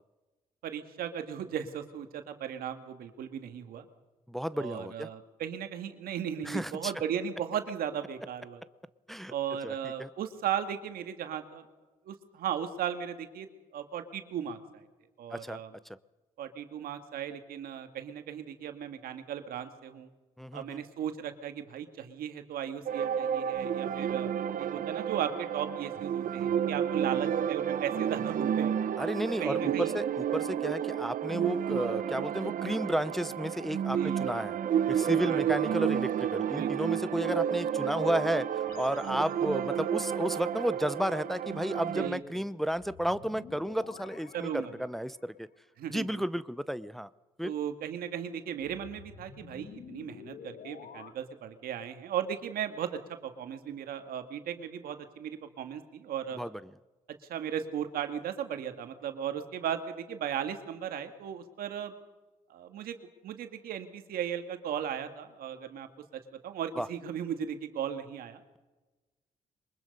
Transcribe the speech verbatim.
परीक्षा का जो जैसा सोचा था परिणाम वो बिल्कुल भी नहीं हुआ बहुत बढ़िया और हुआ क्या? कहीं न कहीं नहीं, नहीं, नहीं, नहीं बहुत अच्छा। बढ़िया नहीं, बहुत ही ज़्यादा बेकार हुआ और अच्छा, ठीक है। उस साल देखिए मेरे जहाँ तक उस हाँ, उस साल मेरे देखिए अ, फ़ोर्टी टू मार्क्स आए थे और अच्छा, अच्छा। फ़ोर्टी टू मार्क्स आए लेकिन कहीं न कहीं देखिए अब मैं मैकेनिकल ब्रांच से हूँ। हुँ, हुँ, अब मैंने हुँ। सोच रखा है कि भाई चाहिए है तो आईयूसीएल चाहिए है या फिर एक होता है ना जो आपके टॉप पीएसयूज़ होते हैं क्योंकि आपको लालच होता है उनमें पैसे ज़्यादा मिलते हैं। अरे नहीं, तो नहीं और कहीं न ऊपर कहीं से ऊपर से क्या है कि आपने वो क क्या बोलते हैं वो क्रीम ब्रांचेज़ में से एक आपने चुना है। एक जी। सिविल, मैकेनिकल और इलेक्ट्रिकल इन तीनों में बिल्कुल। से कोई अगर आपने एक चुना हुआ है और आप मतलब उस उस वक़्त ना वो जज़्बा रहता है कि भाई अब जब मैं जी। क्रीम ब्रांच से पढ़ा हूँ तो मैं करूँगा तो साले इसमें ही कर करूँगा। करना है इस तरह के। जी, बिल्कुल, जी। बिल्कुल बताइए हाँ, फिर? तो कहीं न कहीं देखिए मेरे मन में भी था कि भाई इतनी मेहनत करके मैकेनिकल से पढ़ के आए हैं और देखिए मैं बहुत अच्छा परफ़ॉर्मेंस भी मेरा अ, बीटेक में भी बहुत अच्छी मेरी परफ़ॉर्मेंस थी और बहुत बढ़िया। अच्छा मेरा स्कोर कार्ड भी था, सब बढ़िया था मतलब और उसके बाद फिर देखिए बयालीस नंबर आए तो उस पर अ, मुझे मुझे देखिए एनपीसीआईएल का कॉल आया था अगर मैं आपको सच बताऊँ और वाह! किसी का भी मुझे देखिए कॉल नहीं आया।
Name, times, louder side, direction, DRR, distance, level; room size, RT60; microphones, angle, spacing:
voice 1, 0.6-3.9 4.5-8.6 9.3-11.6 12.1-14.9 15.2-15.7 16.4-20.1 20.5-28.8 29.3-29.9 33.8-34.5 35.1-35.7 36.5-37.0 41.9-42.4 44.3-44.9 45.8-46.2 47.4-56.4 57.3-61.9 62.5-63.0 63.2-68.4, right 9 dB, 85° right, 7 dB, 1.9 m, -36 dB
voice 2, 4.3-5.1 6.5-6.9 9.1-9.3 9.6-9.7 10.0-10.1 15.3-15.6 20.4-20.8 29.0-34.6 34.9-44.5 44.8-45.5 45.9-47.1 47.4-47.5 56.4-56.5 66.8-66.9, equal, ahead, 15 dB, 0.7 m, -32 dB
sound 1, 22.9-42.1, right 9 dB, 65° right, 0.8 m, -31 dB
sound 2, 38.7-40.0 42.7-45.4 48.6-51.1, left 7 dB, 75° left, 1.4 m, -50 dB
23.0 x 21.0 x 5.4 m, 1.2 s
supercardioid pair, 65°, 15 cm